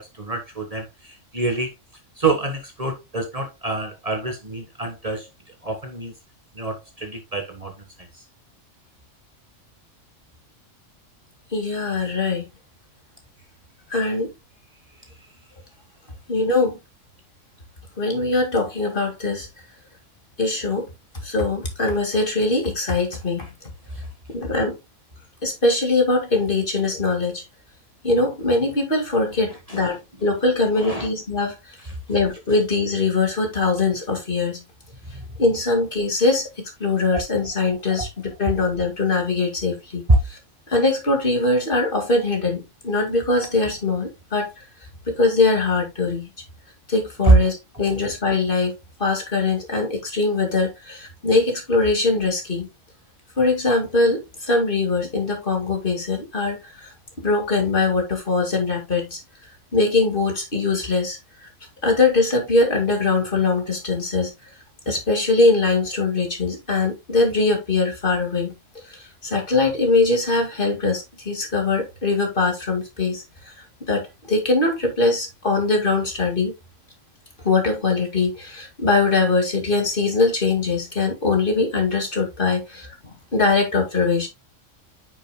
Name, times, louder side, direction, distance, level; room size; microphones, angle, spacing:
voice 1, 0.0-1.7 2.1-5.3 5.6-6.1 6.5-8.2 15.2-15.3 23.4-23.5 23.9-24.1 29.5-30.3 30.7-31.1 31.8-32.0 35.1-35.4 37.1-37.2 38.0-38.1 40.1-40.2 47.2-47.4 82.5-82.6, right 3 dB, 30° right, 1.5 m, -25 dB
voice 2, 11.5-12.4 13.9-14.3 16.3-16.8 18.0-19.5 20.4-20.9 21.2-23.5 24.3-24.8 25.4-27.4 28.0-31.5 32.1-34.6 35.4-36.5 36.8-38.1 38.4-40.0 40.7-44.5 45.1-46.3 46.9-47.5 47.8-48.7 49.0-52.7 53.4-56.9 57.2-59.2 59.7-61.2 61.8-64.3 64.9-68.5 69.2-73.2 73.9-74.0 74.3-76.5 77.4-82.9 83.3-84.3, left 3 dB, 45° left, 2.4 m, -21 dB
9.1 x 6.5 x 2.2 m
omnidirectional pair, 1.3 m